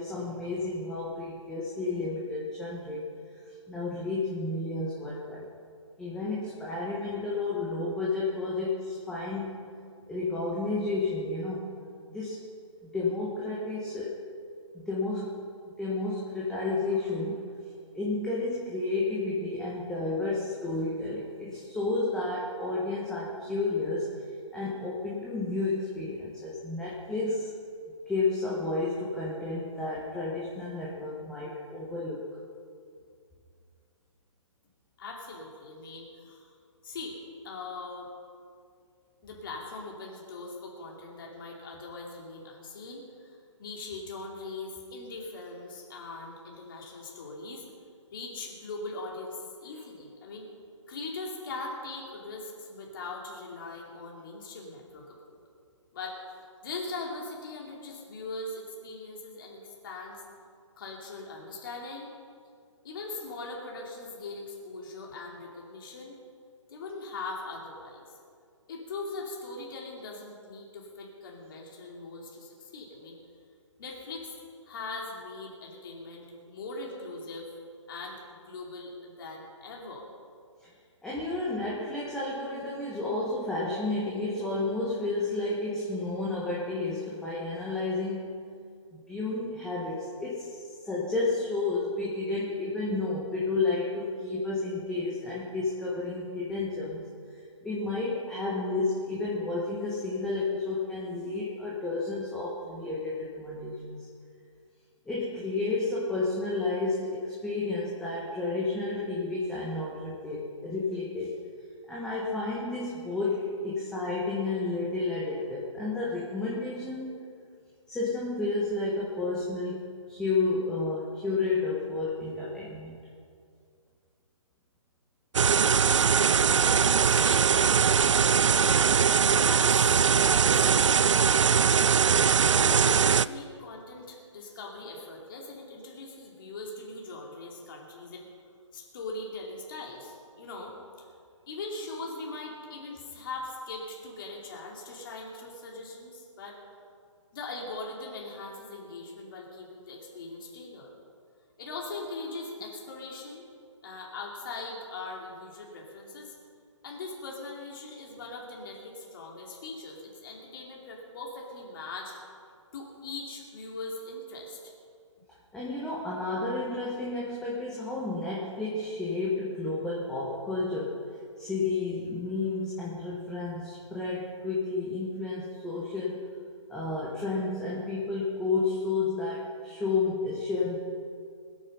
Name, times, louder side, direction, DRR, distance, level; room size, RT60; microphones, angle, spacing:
voice 1, 0.0-3.1 3.7-5.4 6.0-9.6 10.1-11.6 12.1-12.4 12.8-14.2 14.7-15.3 15.8-17.4 17.9-24.1 24.5-27.5 28.1-32.2 80.6-80.7 81.0-88.4 88.9-97.0 97.6-104.1 105.0-111.4 111.9-117.2 117.9-123.0 165.5-176.2 176.7-180.8, left 3 dB, 5° left, -6 dB, 1.4 m, -31 dB
voice 2, 35.0-36.5 36.8-37.2 37.4-38.1 39.2-47.6 48.1-50.4 50.9-55.2 55.9-60.2 60.8-62.1 62.8-66.2 66.7-68.0 68.7-73.2 73.8-74.3 74.7-77.5 77.9-80.0 125.8-127.4 128.6-131.3 132.4-138.3 138.7-140.7 141.5-146.6 147.3-150.9 151.6-153.5 153.8-156.3 156.8-162.2 162.7-164.6, left 3 dB, 40° left, -2 dB, 2.8 m, -40 dB
sound 1, 125.3-133.3, right 7 dB, 65° right, 0.4 m, -21 dB
21.5 x 9.4 x 5.5 m, 2.3 s
figure-of-eight pair, 150°, 17 cm